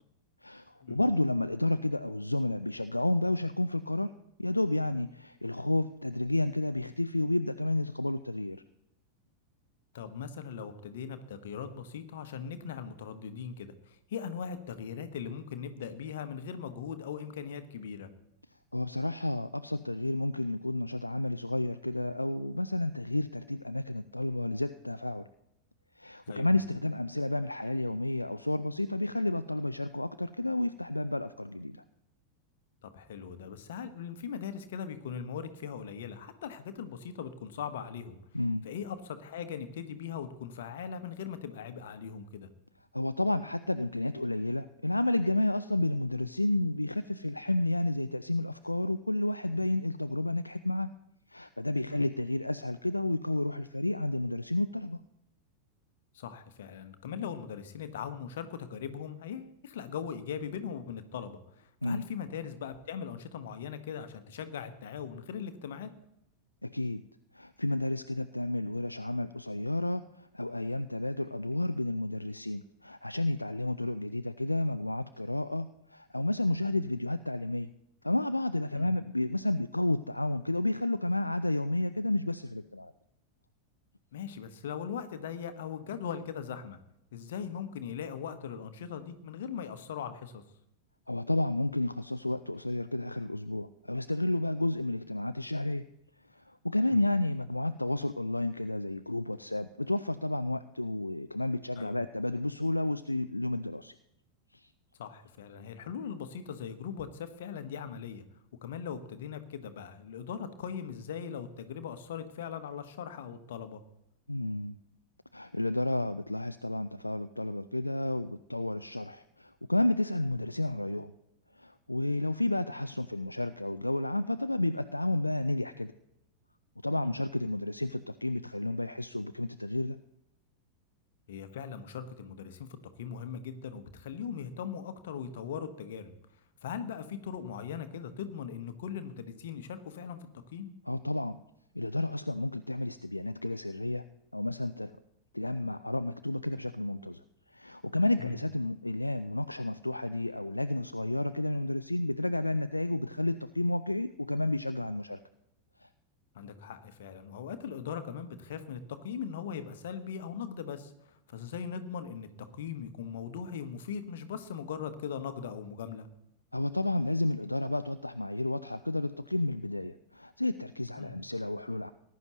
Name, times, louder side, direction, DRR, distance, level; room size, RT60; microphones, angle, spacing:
voice 1, 0.4-4.1 4.4-8.6 18.7-25.2 26.0-31.8 38.3-38.7 42.9-50.9 51.3-55.0 61.8-62.0 66.6-67.0 67.3-77.7 78.0-82.9 91.1-95.8 96.3-103.9 104.5-104.7 114.3-114.7 115.3-121.1 121.6-125.9 126.8-130.0 140.9-141.4 141.7-144.0 144.3-144.9 145.3-147.2 147.5-155.2 155.8-155.9 166.5-171.9, left 1 dB, 85° left, 11 dB, 0.4 m, -31 dB
voice 2, 9.9-18.1 26.3-26.5 32.8-38.2 38.6-42.5 51.9-52.0 56.1-65.9 78.7-78.9 84.1-86.8 87.1-90.4 96.9-97.0 101.8-102.0 105.0-108.2 108.6-113.8 127.0-127.1 131.3-136.1 136.6-140.7 148.2-148.4 156.3-162.3 162.6-166.1 171.0-171.2, left 7 dB, 60° left, 10 dB, 1.2 m, -40 dB
19.0 x 10.5 x 3.0 m, 0.82 s
figure-of-eight pair, 90°, 0 cm